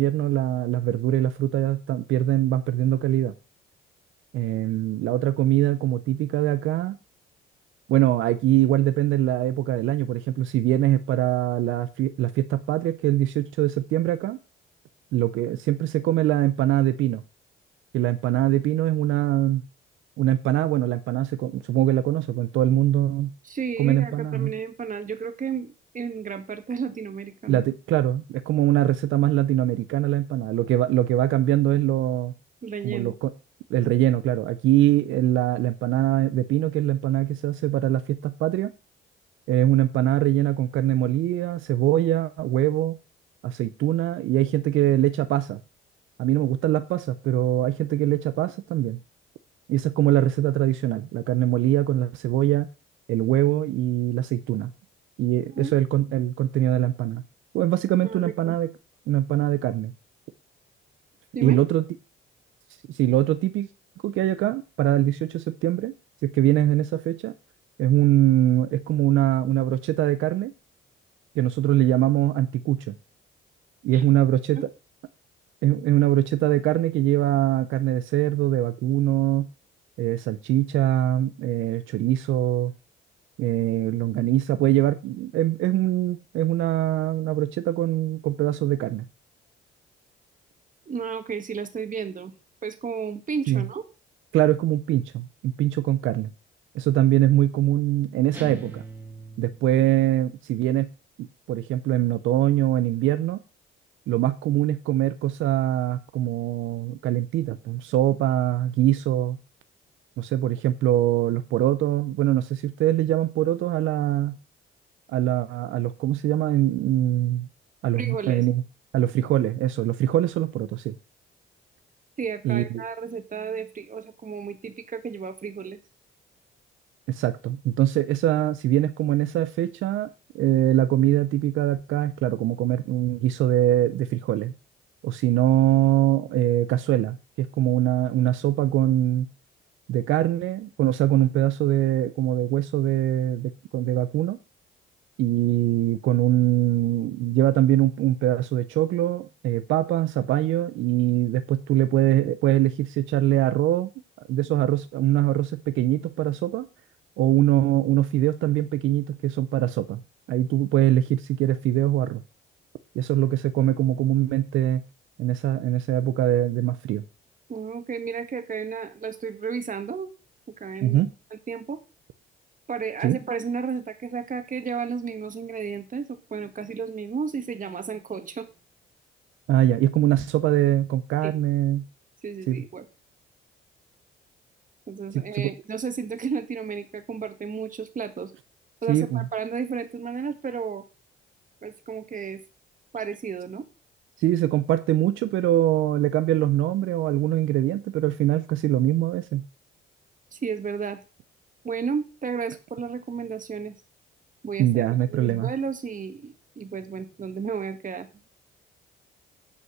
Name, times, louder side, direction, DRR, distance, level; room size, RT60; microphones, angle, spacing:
voice 1, 0.0-3.3 4.3-7.0 7.9-14.4 15.1-17.2 17.9-19.6 20.2-23.3 23.8-24.5 27.5-32.3 32.8-33.3 33.7-38.7 39.5-43.0 43.4-45.6 46.2-49.0 49.7-52.7 53.1-54.7 55.2-57.2 57.5-58.7 59.1-59.9 61.4-61.8 62.9-63.7 64.0-65.9 66.2-67.3 67.8-70.5 71.4-72.9 73.8-74.7 75.6-79.5 80.0-82.7 83.4-89.0 93.5-93.6 94.3-96.3 96.7-98.8 99.4-100.9 101.2-103.4 104.1-109.4 110.2-114.4 115.1-117.5 117.8-118.6 118.9-120.9 122.4-122.8 127.1-130.1 130.3-134.5 135.0-139.3 139.9-144.4 145.2-153.9 154.3-156.7 157.2-160.0 160.3-162.2 162.9-164.8 165.2-167.0 170.8-171.1 173.0-173.2 179.5-181.9 182.5-182.6 185.1-185.5 188.9-189.3 194.2-199.4 204.6-205.5, right 13 dB, 85° right, 12 dB, 0.7 m, -23 dB
voice 2, 23.4-27.6 32.6-33.1 55.5-55.7 58.0-58.6 61.3-61.6 73.9-74.0 74.6-74.7 90.9-92.3 92.6-93.8 117.9-118.4 122.2-125.8 167.5-170.1 170.6-171.0 171.5-171.8 172.7-178.5 181.2-181.3 182.2-182.8 184.9-188.3 188.8-190.8 191.6-192.4 192.9-193.6 200.3-201.0 201.6-203.8 204.4-204.8 205.1-208.3, right 6 dB, 40° right, 9 dB, 1.7 m, -32 dB
sound 1, 98.3-100.0, right 3 dB, 10° right, 2.3 m, -40 dB
9.8 x 5.3 x 6.3 m, 0.31 s
cardioid pair, 90°, 20 cm